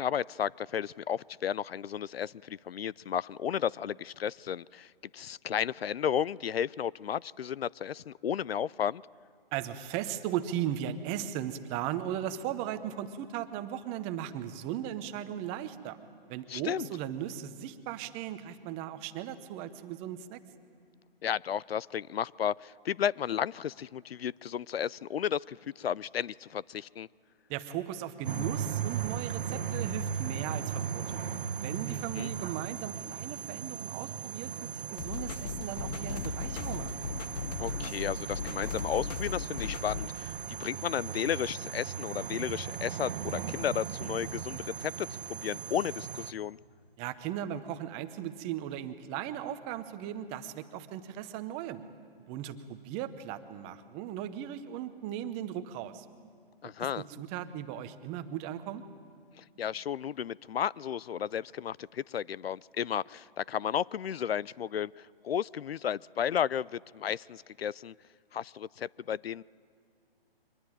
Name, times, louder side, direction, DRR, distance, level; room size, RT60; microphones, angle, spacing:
voice 1, 0.0-9.0 16.5-16.9 21.2-27.1 31.9-32.3 37.6-46.6 56.6-57.0 59.4-67.9 68.3-69.4, left 9 dB, 75° left, 23 dB, 0.5 m, -33 dB
voice 2, 9.5-16.0 16.3-20.4 27.5-31.2 31.6-37.0 47.0-51.8 52.3-56.1 56.8-58.8, right 10 dB, 20° right, 11 dB, 0.9 m, -37 dB
sound 1, 28.2-46.3, right 7 dB, 60° right, 1.3 m, -37 dB
sound 2, 35.0-40.1, left 6 dB, 40° left, 1.2 m, -37 dB
24.0 x 20.5 x 9.1 m, 2.3 s
hypercardioid pair, 140°, 30 cm